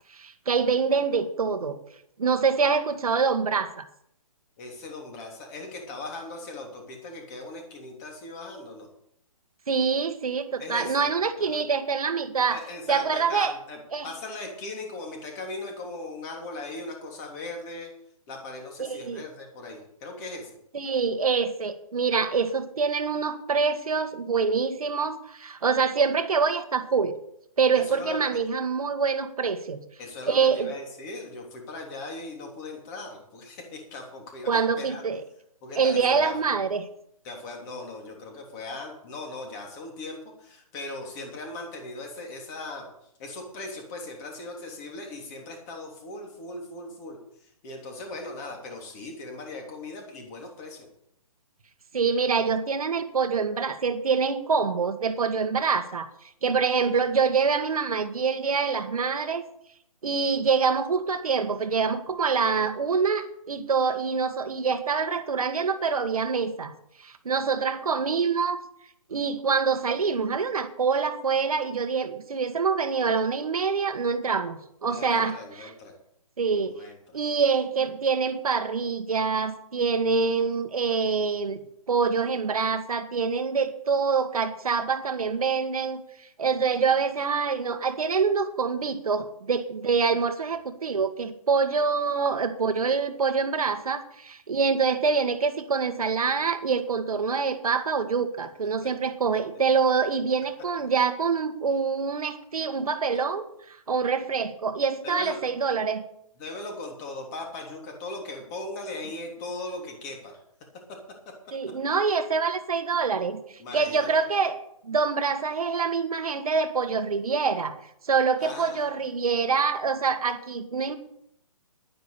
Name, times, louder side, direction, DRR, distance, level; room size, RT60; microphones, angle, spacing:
voice 1, 0.1-1.8 2.2-3.8 9.7-12.6 12.9-13.6 13.9-14.1 18.8-19.2 20.7-27.1 27.6-29.8 30.3-30.7 34.5-35.2 35.8-36.9 51.9-56.1 56.4-59.4 60.0-66.7 67.0-68.6 69.1-75.7 76.4-76.7 77.1-81.6 81.9-86.0 86.4-106.0 111.5-113.4 113.7-117.8 118.0-121.0, right 5 dB, 80° right, 8 dB, 1.6 m, -25 dB
voice 2, 4.6-8.9 10.6-11.1 11.4-11.6 12.5-17.9 18.3-20.6 27.7-28.2 30.0-35.0 35.6-36.6 37.2-50.9 74.9-75.9 76.7-77.2 105.0-105.4 106.4-110.4 113.6-114.1 118.4-119.0, left 2 dB, 25° left, 2 dB, 3.2 m, -39 dB
10.5 x 9.9 x 6.8 m, 0.73 s
hypercardioid pair, 155°, 18 cm